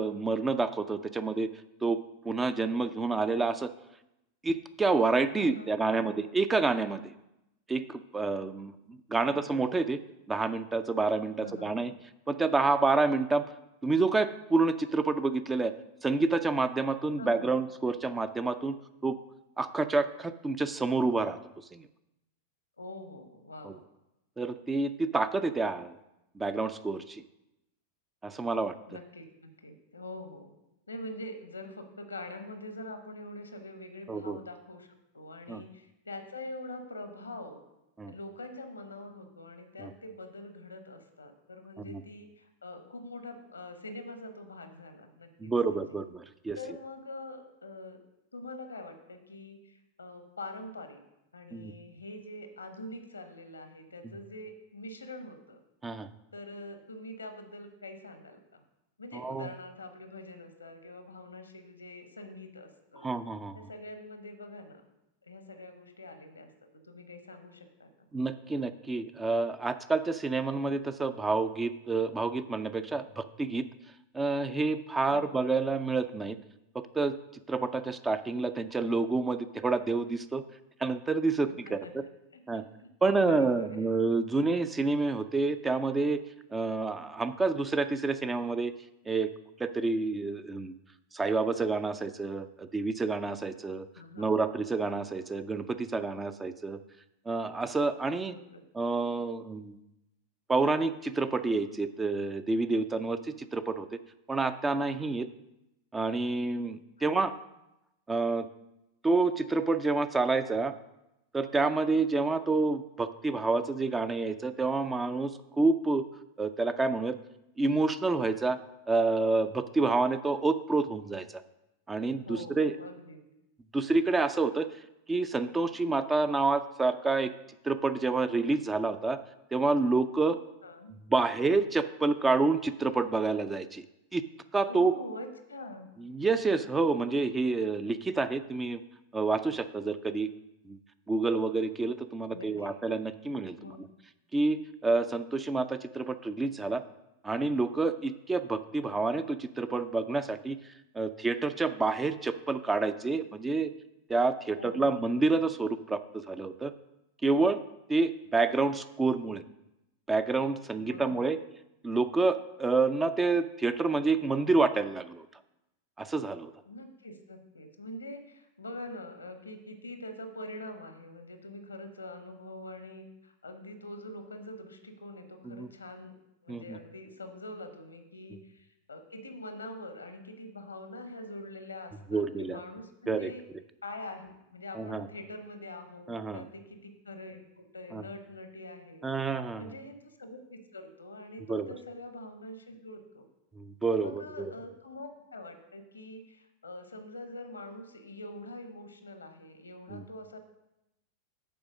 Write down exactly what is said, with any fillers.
मरणं दाखवतं. त्याच्यामध्ये तो पुन्हा जन्म घेऊन आलेला असं इतक्या व्हरायटी त्या गाण्यामध्ये, एका गाण्यामध्ये. एक अ, गाणं तसं मोठं आहे ते. दहा मिनिटाचं, बारा मिनिटाचं गाणं आहे. पण त्या दहा बारा मिनिटात तुम्ही जो काही पूर्ण चित्रपट बघितलेला आहे, संगीताच्या माध्यमातून, बॅकग्राऊंड स्कोरच्या माध्यमातून तो अख्खाच्या अख्खा तुमच्या समोर उभा राहतो तो सिनेमा. हो. तर ती ती ताकद आहे त्या बॅकग्राऊंड स्कोरची, असं मला वाटतं. नक्की, नक्की. हो, हो. नाही म्हणजे जर फक्त गाण्यांमध्ये जर आपण एवढे सगळे वेगळे हो, भाव हो. दाखवू शकतो हां. आणि त्याचा एवढा प्रभाव हं. लोकांच्या मनावर होतो आणि त्यात हं. ते बदल घडत असतात. तर हं, म्हणजे हं. ती अ, खूप मोठा अ, सिनेमाचा तो भाग झाला. नक्कीच, बरोबर, नक्कीच. बरोबर. येस, तर येस. मग अ, तुम्हाला काय वाटतं, की अ, पारंपरिक हं. आणि हे जे आधुनिक चाललेलं आहे, हं. त्याचं जे मिश्रण होतं, हां, हां. तर अ, तुम्ही त्याबद्दल काही सांगाल का? म्हणजे हो. उदाहरणार्थ आपले भजन असतात किंवा भावनाशील जे संगीत असतं, हां, हां, हां, त्या हां. सगळ्यांमध्ये बघा ना, ह्या सगळ्या गोष्टी आलेल्या असतात. तर तुम्ही काही सांगू शकता का? नक्की, नक्की. अ, आजकालच्या सिनेमांमध्ये तसं भावगीत अ, भावगीत म्हणण्यापेक्षा भक्तिगीत अ, हे फार हं. बघायला मिळत नाहीत. फक्त चित्रपटाच्या स्टार्टिंगला त्यांच्या लोगोमध्ये तेवढा देव दिसतो. त्यानंतर दिसत नाही खरं तर. हां. पण अ, बरोबर आहे. अ, जुने सिनेमे होते त्यामध्ये अ, हमखास दुसऱ्या-तिसऱ्या सिनेमामध्ये एक कुठल्यातरी अ, साईबाबाचं गाणं असायचं, देवीचं गाणं असायचं, हां, हां. नवरात्रीचं गाणं असायचं, गणपतीचं गाणं असायचं. अ, असं आणि बरोबर. अ, पौराणिक चित्रपट यायचेत. अ, देवी-देवतांवरचे चित्रपट होते. पण आता नाही येत. आणि तेव्हा अ, तो चित्रपट जेव्हा चालायचा, तर त्यामध्ये जेव्हा तो भक्तिभावाचं जे गाणं यायचं, तेव्हा माणूस खूप अ, त्याला काय म्हणूयात इमोशनल व्हायचा. अ, भक्तिभावाने तो ओतप्रोत होऊन जायचा. आणि हो, दुसरे अगदीच. दुसरीकडे असं होतं, की संतोषी माता नावासारखा एक चित्रपट जेव्हा रिलीज झाला होता, तेव्हा लोकं हां. बाहेर चप्पल काढून चित्रपट बघायला जायचे. इतका तो ओह! अच्छा. Yes, yes. हो, म्हणजे हे अ, लिखित आहे. तुम्ही अ, वाचू शकता जर कधी Google वगैरे केलं, तर तुम्हाला ते नक्की. वाचायला नक्की मिळेल हं. तुम्हाला, की अ, संतोषी माता चित्रपट रिलीज झाला आणि लोकं इतक्या भक्तिभावाने तो चित्रपट बघण्यासाठी अ, थिएटरच्या बाहेर चप्पल काढायचे. म्हणजे त्या थिएटरला हो. मंदिराचं स्वरूप प्राप्त झालं होतं. केवळ ते बॅकग्राऊंड स्कोरमुळे. बॅकग्राऊंड संगीतामुळे बरोबर. लोकं अ, ना ते थिएटर म्हणजे एक मंदिर वाटायला लागलं होतं. असं झालं होतं. नक्कीच, नक्कीच. म्हणजे बघा ना, अ, की किती त्याचा परिणाम आहे. म्हणजे तुम्ही खरंच अनुभव आणि अगदी तो जो लोकांचा दृष्टिकोन आहे, तो हं, हं. खरंच छान हं, म्हणजे हं. अगदी समजवला तुम्ही, की अ, किती मनावर आणि किती भावना ह्या जोडलेल्या असतात, की जोडलेले असतात. माणूस म्हणजे करेक्ट, करेक्ट. काय आहे? म्हणजे हां, आपण हां. थिएटरमध्ये आहोत, हां, तर हां. ते किती खरं आहे, खोटं आहे, हां. नट-नटी आहेत. हां, हां, हां. म्हणजे हे तो सगळं विसरतो आणि तो त्या बरोबर. सगळ्या भावनांशी जुळतो. मग बरोबर, अ, बरोबर. तुम्हाला काय वाटतं, की अ, समजा जर माणूस एवढा इमोशनल आहे, एवढा हं. तो असा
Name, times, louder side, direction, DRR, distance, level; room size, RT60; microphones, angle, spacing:
voice 1, 0.0-1.5 1.8-2.0 2.2-3.7 4.4-7.1 7.7-10.0 10.3-11.9 12.3-13.5 13.8-15.7 16.0-18.8 19.0-19.2 19.6-21.4 21.7-21.9 23.6-23.7 24.4-26.0 26.4-27.2 28.2-28.7 34.1-34.4 35.5-35.6 38.0-38.1 39.8-39.9 41.9-42.0 45.4-46.6 51.5-51.7 55.8-56.1 59.1-59.5 63.0-63.6 68.1-73.7 74.1-76.4 76.7-77.2 77.5-80.4 80.8-82.0 82.5-82.6 83.0-86.2 86.5-88.7 89.1-89.3 89.6-90.7 91.1-93.9 94.2-96.8 97.3-98.3 98.8-99.8 100.5-103.9 104.3-105.3 105.9-107.3 108.1-108.5 109.0-110.7 111.3-116.0 116.4-117.2 117.6-118.6 118.9-121.3 121.9-122.7 123.7-124.7 125.1-127.3 127.6-129.2 129.5-130.4 131.1-133.8 134.1-134.2 134.5-134.9 136.0-138.8 139.1-140.3 140.7-140.8 141.1-143.9 144.3-146.8 147.2-150.6 150.9-153.7 154.1-156.7 157.2-157.6 157.9-159.4 160.1-161.4 161.8-165.3 166.0-166.5 175.4-175.7 176.5-176.8 182.1-182.6 183.1-183.3 184.7-185.1 186.1-186.4 187.9-188.0 189.0-189.6 191.5-191.7 193.6-194.5 199.9-200.0, right 3 dB, 15° right, 11 dB, 0.4 m, -28 dB
voice 2, 5.4-6.2 9.3-9.6 11.4-11.7 17.2-17.6 22.8-23.8 28.9-30.5 30.9-37.6 38.1-46.0 46.5-48.0 48.3-51.0 51.3-55.6 56.3-58.6 59.0-63.1 63.5-64.8 65.2-68.1 75.1-75.4 81.6-81.9 82.3-83.8 93.9-94.6 98.2-98.6 107.0-107.3 122.3-123.2 130.6-130.9 134.7-135.9 142.3-142.7 143.6-143.8 154.5-155.0 160.8-161.4 166.7-176.2 176.4-183.4 183.8-189.0 189.6-193.3 194.0-200.4, left 1 dB, 75° left, 9 dB, 0.9 m, -44 dB
6.9 x 4.7 x 6.2 m, 0.90 s
figure-of-eight pair, 90°, 0 cm